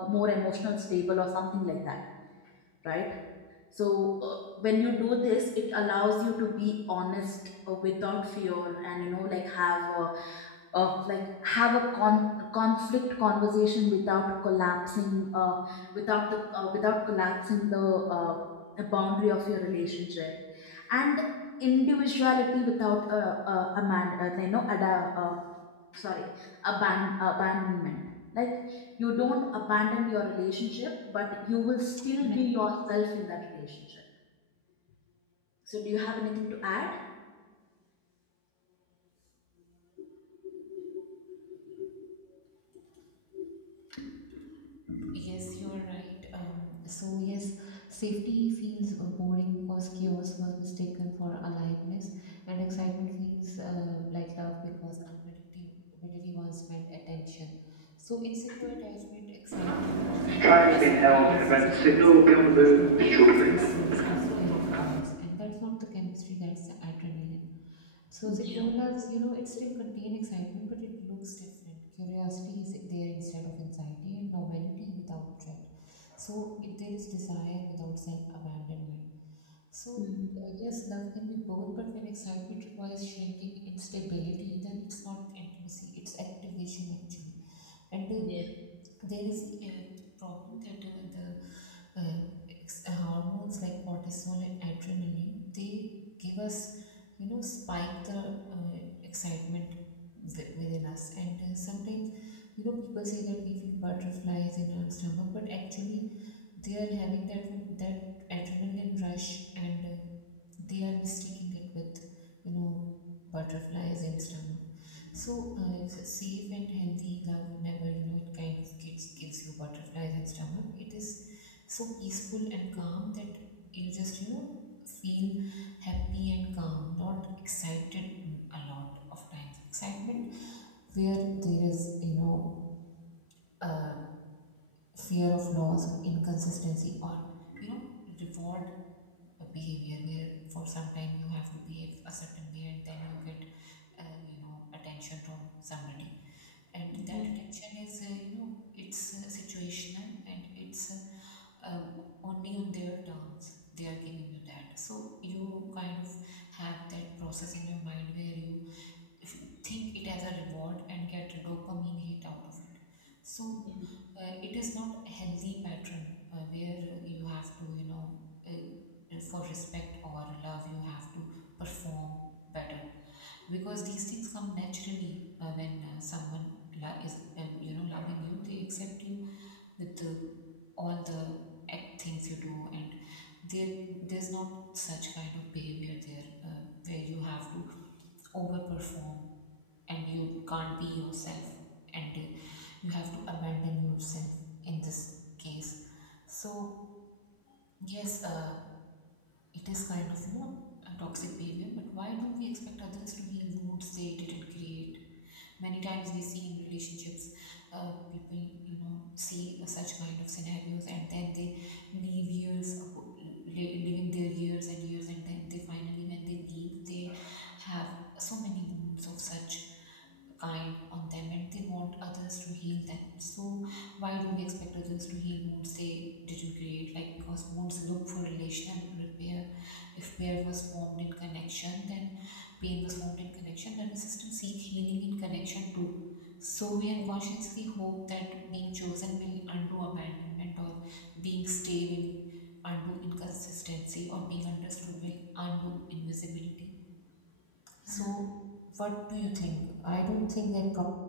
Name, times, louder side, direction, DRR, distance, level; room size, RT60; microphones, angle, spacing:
voice 1, 0.0-2.0 2.8-3.2 3.7-7.4 7.7-18.5 18.8-25.5 25.9-28.0 28.3-34.0 35.7-37.0 40.0-40.1 40.4-42.2 43.3-43.6 47.2-47.3 50.0-50.1 68.3-68.6 80.0-80.4 88.2-88.4 146.9-147.4 163.7-163.9 237.0-237.1 247.9-248.2, left 6 dB, 70° left, 4 dB, 1.0 m, -30 dB
voice 2, 43.9-66.5 66.8-67.4 67.7-75.6 75.8-79.0 79.7-88.3 89.0-89.9 90.2-92.3 92.7-95.9 96.2-99.7 100.2-108.0 108.3-110.0 110.6-111.9 112.4-112.8 113.3-123.3 123.7-124.5 124.9-132.5 133.6-134.0 134.9-138.7 139.4-151.9 152.2-159.0 159.2-162.5 163.0-168.2 168.4-168.7 169.1-172.2 172.5-180.3 180.8-181.3 181.7-184.5 184.7-187.7 188.3-189.2 189.9-191.6 191.9-194.3 194.6-195.1 195.4-196.8 197.8-198.6 199.5-200.5 200.8-204.9 205.2-217.9 218.1-220.0 220.4-235.9 236.2-246.7 247.8-248.2 248.7-250.8, equal, 35° left, -2 dB, 0.5 m, -37 dB
Human voice / Subway metro underground, 59.5-65.0, right 4 dB, 65° right, 1.3 m, -21 dB
10.5 x 8.6 x 2.5 m, 1.5 s
omnidirectional pair, 1.9 m